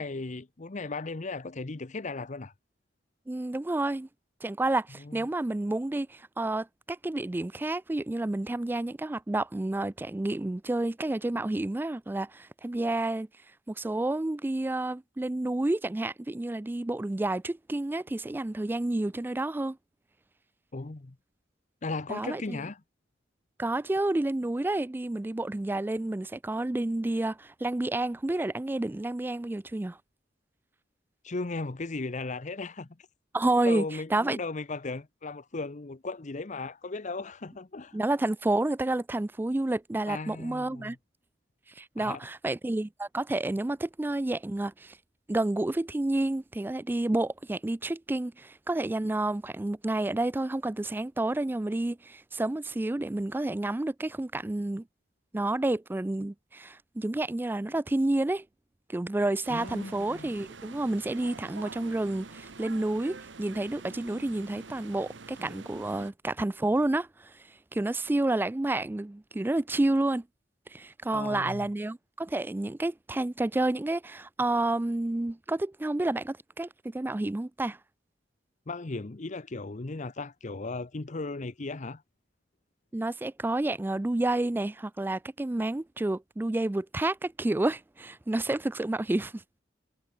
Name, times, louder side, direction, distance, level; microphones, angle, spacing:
voice 1, 0.0-2.5 5.0-5.2 20.7-21.1 21.8-22.8 31.2-32.9 33.7-38.0 40.1-40.9 42.0-42.2 59.5-60.3 71.1-71.7 78.7-82.0, left 3 dB, 40° left, 0.8 m, -36 dB
voice 2, 3.3-4.1 4.4-13.3 13.7-19.8 22.1-22.6 23.6-30.0 33.3-33.9 34.1-34.4 37.9-41.0 41.8-45.0 45.3-54.8 55.3-58.5 58.9-70.3 70.7-77.8 82.9-89.4, right 2 dB, 10° right, 0.3 m, -30 dB
sound 1, 59.4-66.1, right 4 dB, 85° right, 1.3 m, -46 dB
head